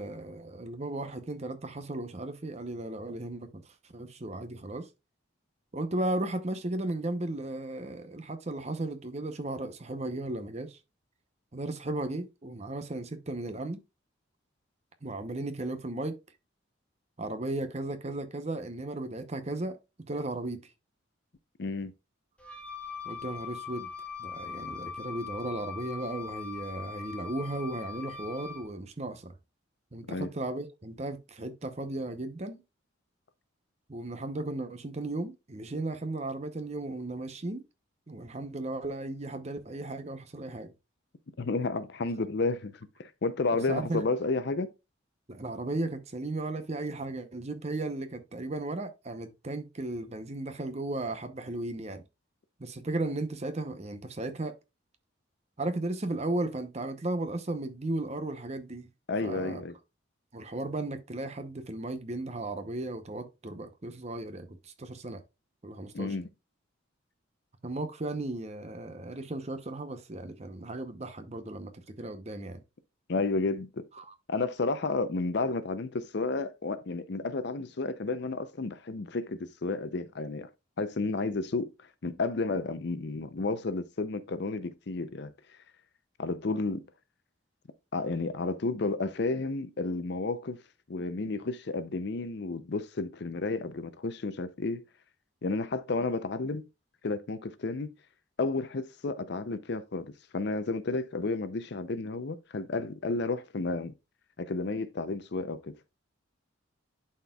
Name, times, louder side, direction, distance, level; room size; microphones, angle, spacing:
voice 1, 0.0-3.6 3.9-4.9 5.7-10.8 11.5-13.8 15.0-16.2 17.2-19.8 20.1-20.7 23.0-23.9 24.2-29.3 29.9-32.6 33.9-37.6 38.1-40.7 43.7-44.0 45.3-52.0 52.6-54.5 55.6-58.9 59.2-59.6 60.3-65.2 65.6-66.2 67.6-72.6 74.0-74.1, right 2 dB, 35° right, 0.8 m, -35 dB
voice 2, 21.6-21.9 30.1-30.3 41.4-42.7 43.0-44.7 59.1-59.7 65.9-66.3 73.1-73.8 74.3-80.5 80.8-81.7 82.0-85.3 86.2-86.8 87.9-90.6 90.9-94.8 95.4-96.6 97.0-97.9 98.4-100.1 100.3-103.9 104.4-105.7, left 3 dB, 55° left, 0.6 m, -31 dB
Wind instrument woodwind instrument, 22.4-28.7, left 6 dB, 5° left, 1.0 m, -41 dB
11.0 x 4.4 x 2.3 m
head